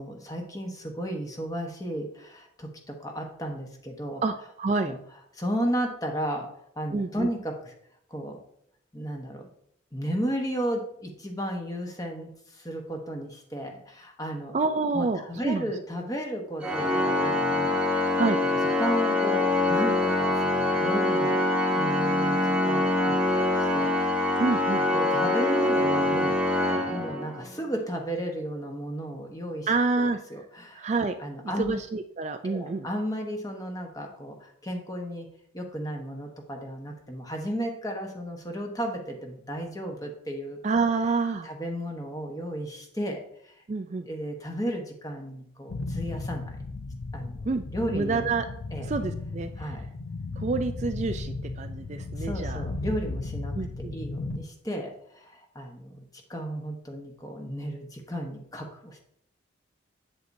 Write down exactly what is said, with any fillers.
最近すごい忙しい時とかあったんですけど、あ、はい。こう、そうなったら、あの、とうんうん。にかくこう、なんだろう、眠りを一番優先することにして、あの、あもうあ、食べそうなんですね。る食べることに、あの、はい。時間をこう、なんとかその夜の眠りの時間を確保して、うんうん。で、食べ物はもうもうなんかすぐ食べれるようなものを用意してるんでああ、すよ。はい、あの、あん忙しいから。うんうん。あんまりそのなんかこう、健康に良くないものとかではなくても、初めからその、それを食べてても大丈夫っていうああ。食べ物を用意して、うんうん。ええ、食べる時間にこう費やさない、あの、うん、料理も無駄なええ、そうですね。はい。効率重視って感じですね、じゃあ。そうそう、料理もしなくてうんうん。いいようにして、あの、時間をほんとにこう寝る時間に確保し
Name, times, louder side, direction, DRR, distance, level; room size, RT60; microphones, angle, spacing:
voice 1, 0.0-4.2 4.8-5.0 5.3-6.5 6.8-7.7 8.1-8.4 8.9-9.4 9.9-14.5 14.9-17.8 18.4-19.4 19.7-21.4 21.7-23.9 24.9-26.4 26.8-29.7 30.0-30.9 31.2-31.8 32.4-35.3 35.5-40.6 41.4-43.5 44.1-46.5 47.1-47.4 47.7-48.3 48.7-48.9 49.6-49.8 52.2-53.5 53.9-56.0 56.3-59.0, equal, 15° left, 2 dB, 1.1 m, -34 dB
voice 2, 4.2-4.9 6.9-7.3 14.5-15.7 18.2-18.4 24.4-24.9 29.7-30.2 30.7-31.1 31.6-32.9 40.6-41.5 43.7-44.1 47.5-47.6 47.9-48.5 48.8-49.5 50.4-52.6 53.5-54.0, right 3 dB, 35° right, 8 dB, 0.3 m, -28 dB
Organ, 16.6-27.6, left 2 dB, 5° right, 1.1 m, -24 dB
sound 1, 45.7-54.4, left 3 dB, 75° left, 0.6 m, -35 dB
8.1 x 7.7 x 2.7 m, 0.71 s
head